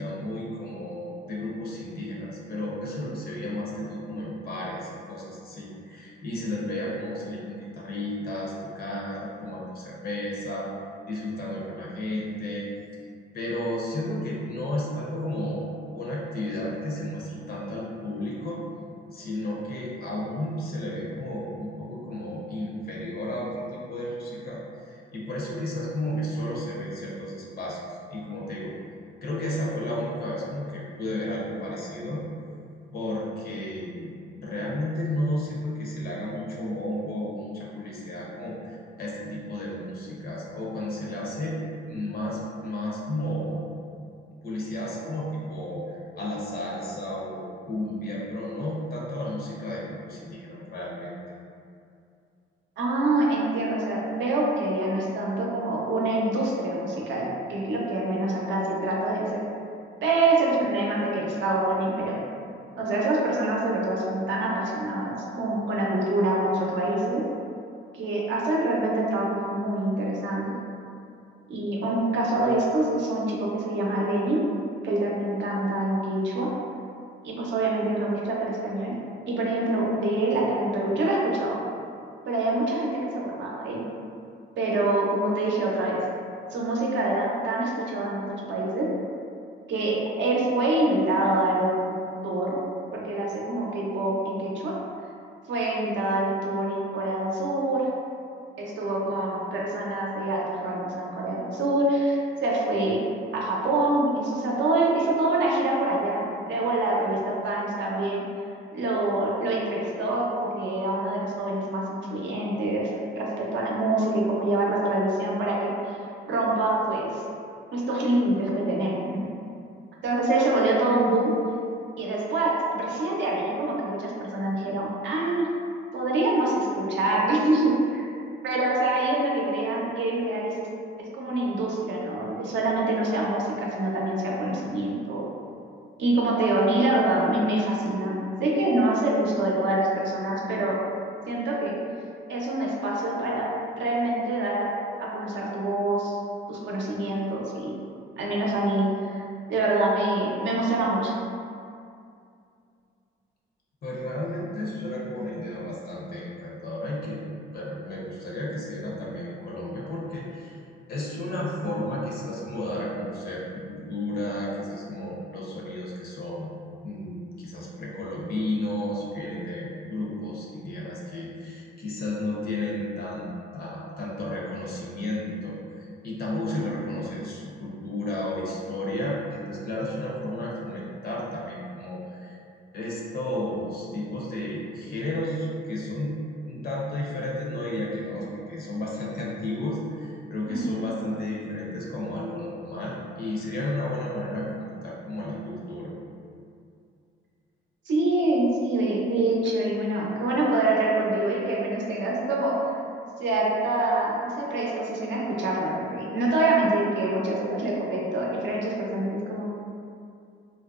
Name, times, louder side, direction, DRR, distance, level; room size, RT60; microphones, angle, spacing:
voice 1, 0.0-10.7 11.1-12.7 13.3-15.6 15.9-18.6 19.1-28.7 29.2-32.2 32.9-41.6 41.9-43.6 44.4-45.9 46.2-51.2 153.8-157.2 157.5-160.6 160.9-166.5 166.8-182.4 182.7-186.2 186.5-195.9, left 1 dB, 50° left, -4 dB, 0.6 m, -32 dB
voice 2, 52.8-59.4 60.0-62.2 62.8-67.2 67.9-70.5 71.5-74.4 74.8-76.5 77.2-78.9 79.3-81.6 82.3-83.8 84.6-86.0 86.5-88.9 89.7-91.9 92.2-92.6 92.9-94.7 95.5-97.9 98.6-103.0 103.3-108.2 108.7-112.8 113.2-116.0 116.3-117.2 117.7-119.2 120.0-121.3 122.0-125.5 125.9-128.0 128.4-130.7 131.0-135.3 136.0-140.8 141.3-141.7 142.3-143.5 143.8-144.7 145.0-146.1 146.5-147.7 148.2-149.2 149.5-151.1 176.6-176.9 190.5-190.8 197.9-202.6 203.2-209.4, right 2 dB, 65° right, -4 dB, 0.5 m, -25 dB
2.5 x 2.0 x 2.3 m, 2.4 s
cardioid pair, 90°, 20 cm